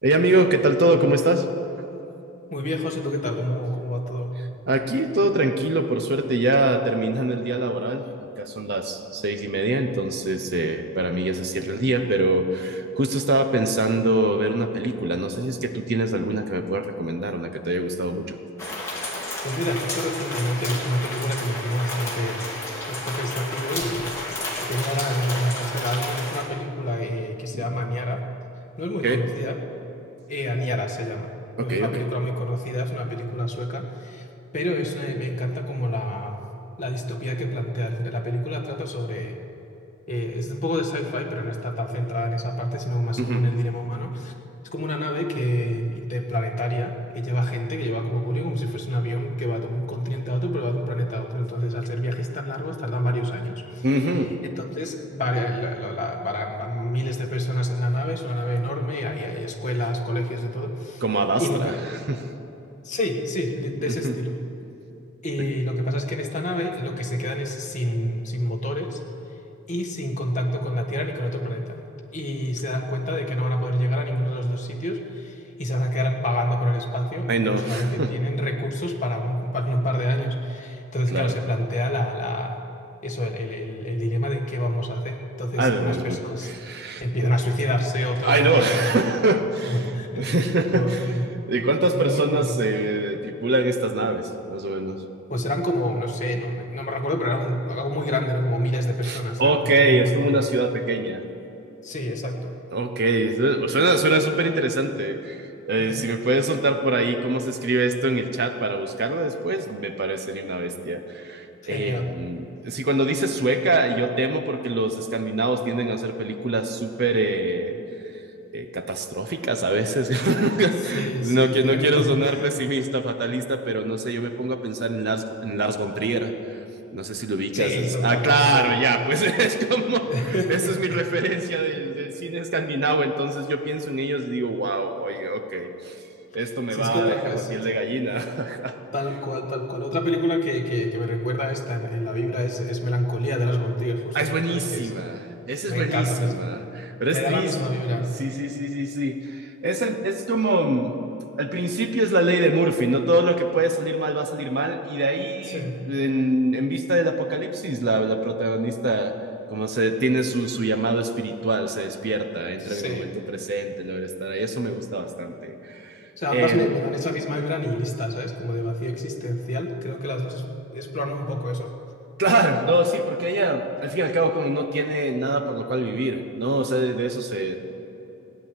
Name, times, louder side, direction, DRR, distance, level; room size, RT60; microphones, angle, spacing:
voice 1, 0.0-1.5 4.7-8.0 8.4-18.4 27.5-27.7 29.0-29.2 31.6-32.0 43.2-43.4 53.8-54.4 61.0-61.7 62.1-62.2 63.9-64.1 77.3-78.1 81.1-81.4 85.6-87.3 88.2-89.8 90.2-91.0 91.5-95.0 99.0-101.2 102.7-105.4 105.7-117.8 118.5-126.3 126.9-135.7 136.3-138.7 144.1-147.5 148.2-151.0 151.4-159.1 159.5-166.0 166.3-166.7 172.2-177.6, right 2 dB, 50° right, 8 dB, 0.9 m, -24 dB
voice 2, 2.5-4.4 19.4-22.5 22.9-28.2 28.8-29.6 30.3-31.3 31.6-34.3 34.5-36.4 36.8-39.3 40.1-44.3 44.7-54.3 54.6-61.0 61.4-61.7 62.8-64.4 65.2-69.0 69.7-71.8 72.1-82.6 83.0-86.5 87.0-89.0 89.7-90.3 90.7-91.3 91.9-92.6 95.3-100.4 101.8-102.5 105.8-106.0 111.6-112.1 120.9-122.5 127.5-128.7 130.1-131.0 136.7-137.6 138.9-144.9 145.7-146.4 147.1-148.1 155.5-155.8 162.6-163.1 166.2-171.7, left 1 dB, 35° left, 2 dB, 1.4 m, -27 dB
sound 1, 18.6-26.4, left 1 dB, 15° left, 2.3 m, -31 dB
16.5 x 10.0 x 7.5 m, 3.0 s
head